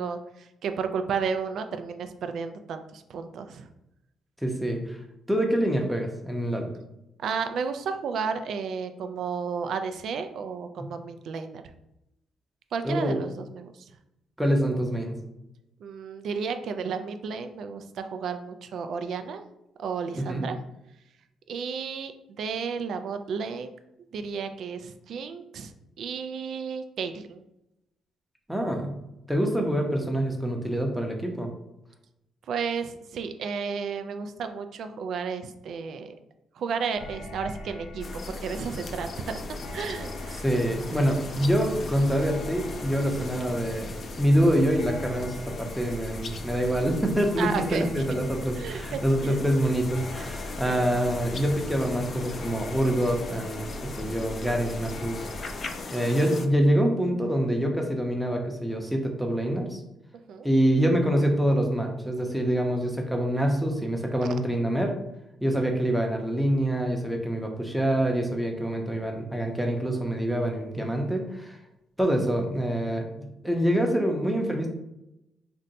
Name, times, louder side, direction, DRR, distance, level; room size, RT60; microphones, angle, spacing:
voice 1, 0.0-3.7 7.2-11.6 12.7-13.7 15.8-19.4 19.8-20.6 21.5-22.1 22.4-23.8 24.1-27.4 32.5-36.1 36.6-39.4 39.7-40.4 47.4-48.2 48.6-49.4 50.2-50.3 50.7-50.9 60.3-60.5, right 6 dB, 70° right, 8 dB, 0.3 m, -33 dB
voice 2, 4.4-5.0 5.3-6.7 10.8-10.9 12.8-13.2 14.4-15.2 20.2-20.5 28.5-29.0 29.3-31.5 40.4-43.9 44.2-55.3 55.9-59.8 60.4-64.9 65.4-71.6 72.0-73.0 73.4-74.7, equal, 5° right, 2 dB, 0.7 m, -25 dB
sound 1, 36.9-55.8, left 1 dB, 75° left, 0.7 m, -40 dB
sound 2, 38.0-56.5, left 4 dB, 45° left, 0.3 m, -40 dB
2.6 x 2.2 x 4.0 m, 0.86 s
cardioid pair, 90°, 0 cm